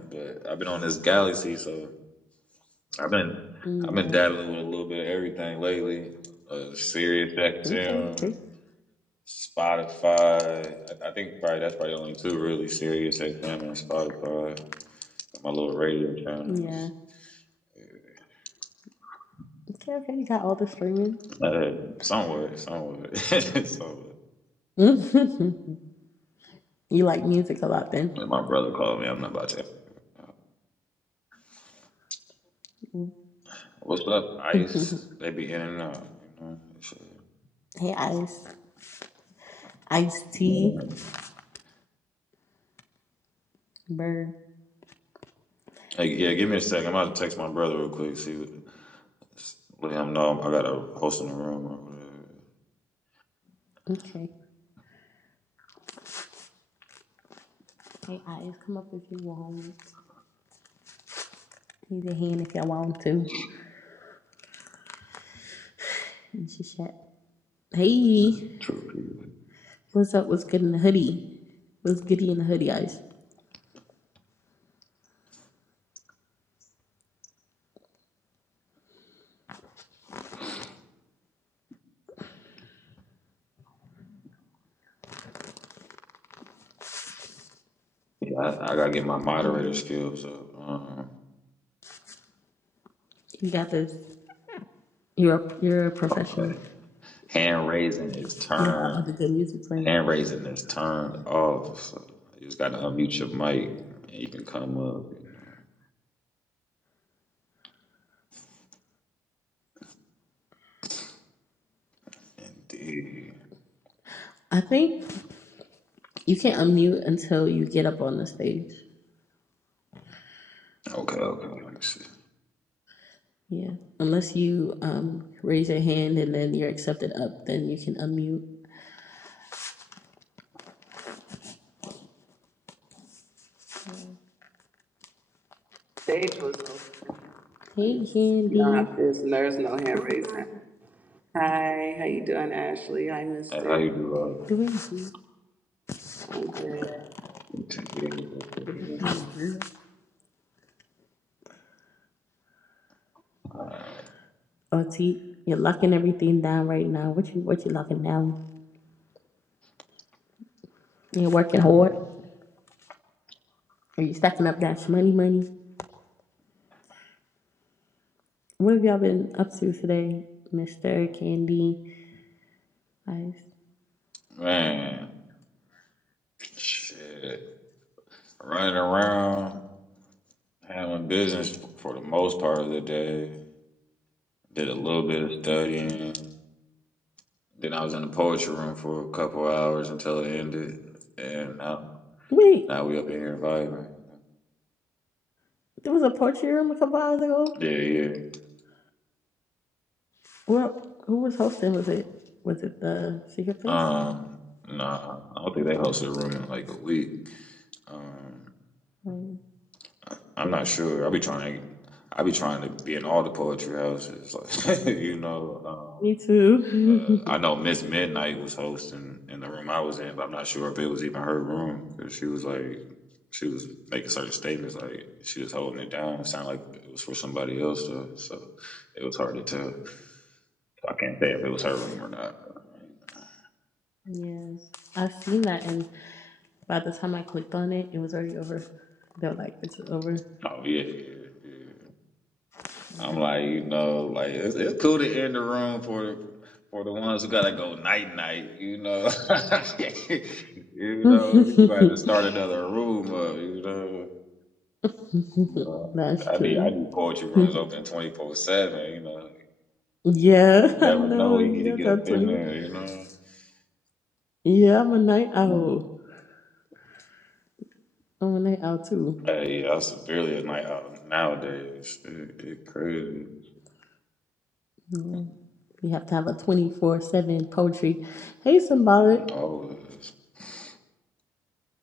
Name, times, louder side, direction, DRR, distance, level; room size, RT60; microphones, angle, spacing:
voice 1, 0.0-1.9 2.9-3.3 3.6-6.1 6.5-8.3 9.3-14.6 15.4-16.9 17.2-17.4 17.9-18.0 19.1-19.5 21.4-24.1 28.2-29.6 31.5-31.6 33.5-34.9 35.2-36.9 40.4-41.0 45.9-49.0 49.4-49.5 49.8-52.2 54.0-54.1 63.2-63.5 68.2-68.3 68.6-69.1 80.4-80.7 88.2-91.1 96.1-96.6 97.0-99.0 99.8-101.9 102.4-103.7 104.1-105.0 110.9-111.1 112.4-113.3 120.8-122.1 143.5-144.4 147.5-149.2 153.5-154.1 174.3-175.1 176.4-177.4 178.1-179.6 180.6-183.4 184.5-186.2 187.6-190.8 191.2-191.9 192.7-194.0 197.6-198.2 203.7-204.3 204.7-207.6 207.9-208.5 210.1-211.6 212.1-216.1 216.9-222.8 223.3-230.1 230.8-232.3 232.8-233.4 240.4-241.7 243.0-254.1 255.5-259.3 260.8-263.1 263.3-263.4 265.4-265.7 269.2-273.3 279.3-280.1 280.4-280.8, left 1 dB, 15° left, 6 dB, 3.1 m, -29 dB
voice 2, 3.7-4.1 7.6-8.3 13.4-13.5 16.5-16.9 19.9-21.2 24.8-25.8 26.9-28.1 32.9-33.1 34.5-34.9 37.7-38.5 38.8-39.1 39.4-41.3 43.9-44.3 45.8-45.9 53.9-54.3 56.0-56.5 58.0-58.8 59.1-59.7 60.9-61.3 61.9-63.3 63.9-64.1 64.5-66.9 67.7-68.4 69.7-71.2 71.8-73.0 79.5-79.6 80.1-80.7 82.2-82.3 85.1-85.5 86.8-87.5 89.4-89.8 91.8-92.0 93.4-93.9 94.5-94.6 95.2-96.5 98.4-99.9 114.1-115.4 116.3-118.8 120.1-120.6 123.0-123.1 123.5-128.4 128.7-129.7 130.9-131.5 131.8-132.0 133.7-134.1 136.0-136.1 136.8-136.9 137.8-138.9 144.5-145.1 145.9-147.0 148.6-149.7 154.7-155.2 155.5-158.3 161.1-161.9 164.0-165.5 166.9-167.0 168.6-170.2 170.5-172.0 173.1-173.3 192.3-192.6 195.8-197.5 200.2-200.7 201.1-202.0 202.4-203.8 209.0-209.4 216.0-217.2 231.8-231.9 234.1-236.3 236.7-238.7 239.2-240.2 242.5-243.2 251.0-252.4 254.8-255.7 255.9-256.7 257.3-257.5 260.0-263.0 264.4-265.8 266.1-266.2 266.9-267.0 268.2-269.2 274.9-275.3 275.8-279.2, left 5 dB, 40° left, 10 dB, 1.2 m, -24 dB
voice 3, 136.1-137.1 137.8-138.1 138.5-140.5 141.3-143.9 146.3-147.0, right 3 dB, 25° right, 5 dB, 2.9 m, -28 dB
27.0 x 16.0 x 8.4 m, 0.97 s
cardioid pair, 85°, 7 cm